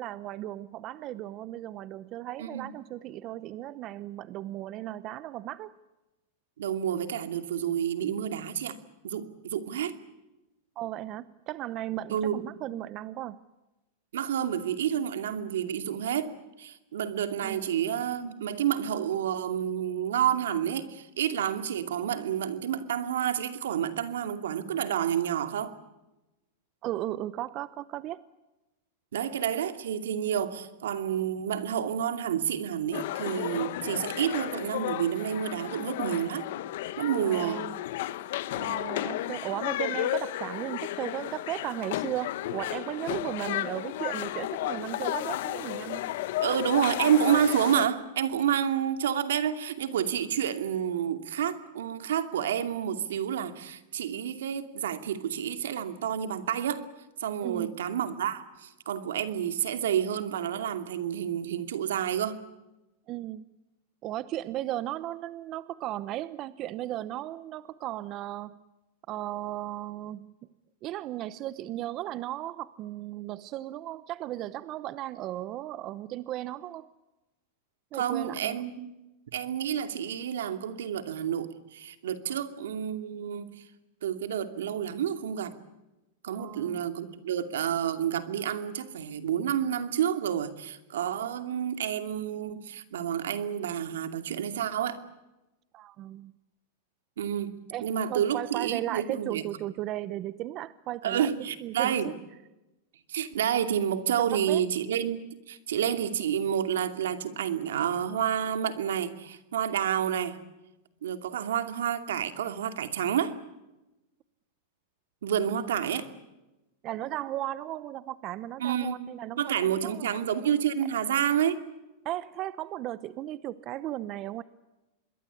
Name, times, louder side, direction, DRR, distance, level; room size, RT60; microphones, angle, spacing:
voice 1, 0.0-5.7 10.8-13.4 17.4-17.7 26.8-28.2 37.2-37.8 38.5-46.2 57.4-57.8 63.1-63.5 64.0-68.6 69.1-70.3 70.8-76.9 77.9-78.7 82.3-82.4 86.3-86.8 95.7-96.3 97.7-101.3 101.6-102.2 104.3-104.6 116.8-120.1 122.0-124.4, right 14 dB, 40° right, 16 dB, 0.8 m, -36 dB
voice 2, 2.4-2.7 6.6-8.8 9.0-9.9 12.1-12.4 14.1-16.3 16.6-25.7 29.1-36.5 37.0-37.6 46.4-56.8 57.2-62.4 77.9-78.9 79.3-83.5 84.0-85.5 86.2-95.0 97.2-97.6 97.8-99.4 101.0-102.1 103.1-105.2 105.5-110.4 111.0-113.3 115.2-116.1 118.6-119.0 119.4-121.6, right 9 dB, 85° right, 9 dB, 2.6 m, -29 dB
sound 1, 32.9-47.9, left 14 dB, 65° left, 1.3 m, -33 dB
26.5 x 22.0 x 8.4 m, 0.99 s
supercardioid pair, 130°, 0 cm